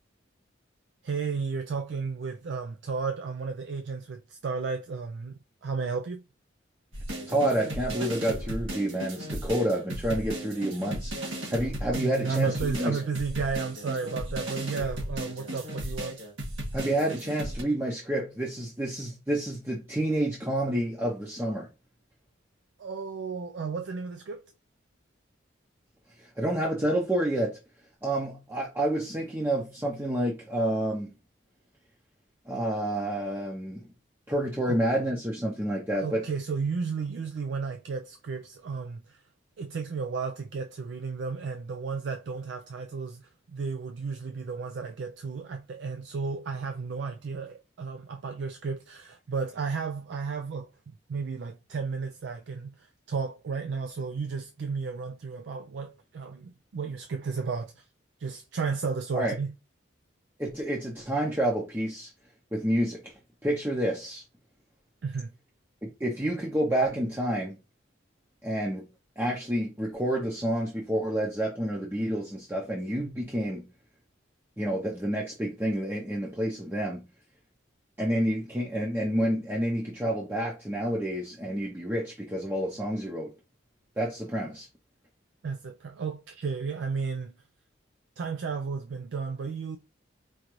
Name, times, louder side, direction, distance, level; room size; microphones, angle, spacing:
voice 1, 1.0-6.2 11.9-16.2 22.8-24.4 34.7-34.8 35.9-39.2 39.6-50.7 51.1-57.9 58.2-59.5 65.0-65.3 85.4-87.3 88.2-89.8, right 5 dB, 65° right, 0.3 m, -33 dB
sound 1, 6.9-17.6, right 1 dB, 90° right, 1.7 m, -36 dB
voice 2, 7.3-13.0 16.7-21.7 26.2-27.6 28.0-31.2 32.5-33.9 34.3-36.2 59.1-59.4 60.4-62.1 62.5-63.1 63.4-64.2 65.8-67.5 68.4-68.9 69.2-73.7 74.6-77.0 78.0-83.3 84.0-84.7, right 1 dB, 10° right, 0.6 m, -29 dB
4.6 x 2.5 x 3.0 m
head